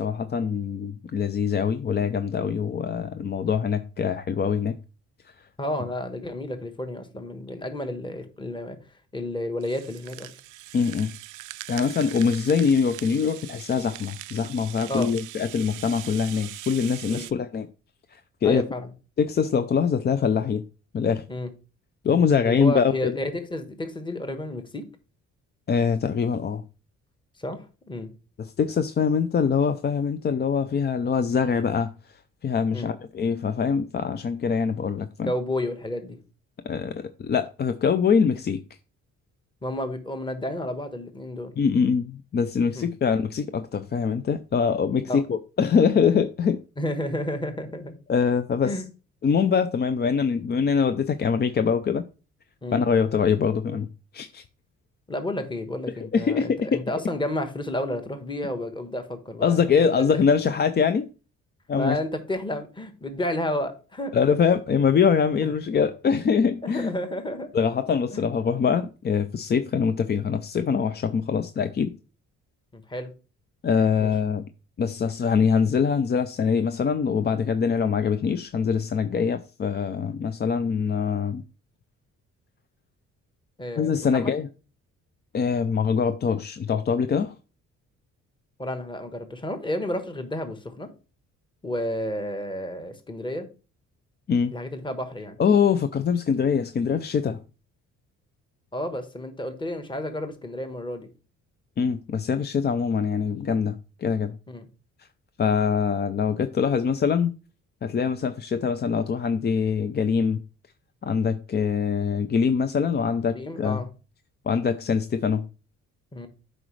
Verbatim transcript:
صراحةً لذيذة أوي، واللي هي جامدة أوي، والموضوع هناك حلو أوي هناك. اه لا ده جميلة كاليفورنيا اصلا من من اجمل ال... ال... ال... الولايات اللي هناك اصلا. إمم، إمم. يعني مثلًا ومش زي نيويورك، نيويورك تحسّها زحمة، زحمة وفيها كل اه فئات المجتمع كلّها هناك، كل الناس الناس كلّها هناك. ايوه ك فعلا. تكساس لو تلاحظ هتلاقيها فلاحين من الآخر، امم اللي هو اللي هو مزارعين بقى هي وكده. هي تكساس تكساس دي قريبة من المكسيك. آآ تقريبًا آه. صح. امم بس تكساس فاهم أنت اللي هو فاهم أنت اللي هو فيها اللي هو الزرع بقى، فيها مش امم عارف إيه، ففاهم، فعشان كده يعني باقول لك فاهم. كاوبوي والحاجات دي. آآ لأ، كاوبوي المكسيك. ما هما بيبقوا منادعين على بعض الاتنين دول. إمم، إمم، إمم. بس مم. المكسيك المكسيك أكتر فاهم أنت؟ آه، اه مكسيكو. آآ فبس. المهم بقى تمام، بما إن بما إن أنا وديتك أمريكا بقى وكده، فأنا مم. غيّرت رأيي برضه كمان. لا بقول لك ايه بقول لك إيه، انت انت انت اصلا جمع الفلوس الاول اللي هتروح بيها وب- وابدا افكر بقى قصدك إيه؟ قصدك إن أنا شحات يعني؟ يا عم ما ماشي. انت بتحلم بتبيع الهوا. أنا فاهم، إيه ما أبيعه يا عم، إيه المشكلة؟ صراحةً بُص، لو هاروح بقى آآ في الصيف خلينا متفقين، أنا في الصيف أنا هاروح شرم خلاص ده أكيد. حلو. ماشي. آآ بس أصل يعني هانزلها هانزلها السنة دي مثلًا، وبعد كده الدنيا لو ما عجبتنيش هانزل السنة الجاية في آه، مثلًا آه، هانزل آه، السنة محمد. الجاية. آآ ما جربتهاش، أنت رُحتها قبل كده؟ ولا انا لا ما جربتش، انا رحت يا ابني ما رحتش غير دهب والسخنه واسكندريه، إمم. الحاجات اللي فيها بحر يعني. أوه! فكّرتني بإسكندرية، إسكندرية في الشتا. اه بس ما انت قلت لي مش عايز اجرب اسكندريه المره دي. إمم. بس هي في الشتا عمومًا يعني جامدة كده، كده. مم. فلو جيت تلاحظ مثلًا هتلاقيها مثلًا في الشتا مثلًا لو هتروح عند جليم، عندك آه، جليم مثلًا، وعندك ريم اه. وعندك سان ستيفانو. مم.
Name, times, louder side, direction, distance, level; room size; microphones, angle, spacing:
voice 1, 0.0-4.8 10.7-11.1 11.7-17.7 18.1-18.6 19.2-20.6 20.9-21.2 22.0-23.1 25.7-26.6 28.4-31.9 32.4-35.3 36.7-38.6 41.6-46.6 48.1-48.8 49.2-52.0 52.7-53.9 54.1-54.4 56.1-56.8 59.4-61.1 61.7-62.0 64.1-66.9 67.5-72.0 73.6-74.4 74.8-81.4 83.8-84.5 85.3-87.3 94.3-94.6 95.4-97.4 101.8-103.8 104.0-104.3 105.4-107.3 107.8-110.4 111.0-113.8 114.5-115.5, left 6 dB, 35° left, 0.5 m, -23 dB
voice 2, 5.6-8.8 9.1-10.3 14.9-15.1 17.1-17.3 18.4-18.9 21.3-21.5 22.4-24.8 27.4-27.6 27.9-28.1 32.7-32.9 35.3-36.2 39.6-41.5 42.7-42.9 45.1-45.2 46.8-47.9 48.6-48.8 52.6-52.8 55.1-60.2 61.7-64.1 66.6-67.5 68.1-68.2 72.7-73.1 74.0-74.1 83.6-84.3 88.6-90.9 91.6-93.5 94.5-95.4 98.7-101.1 104.5-104.7 113.3-113.9 116.1-116.3, left 1 dB, 15° left, 1.2 m, -31 dB
Rattle (instrument), 9.6-17.3, right 16 dB, 90° right, 0.5 m, -41 dB
7.8 x 5.0 x 3.2 m
cardioid pair, 90°, 30 cm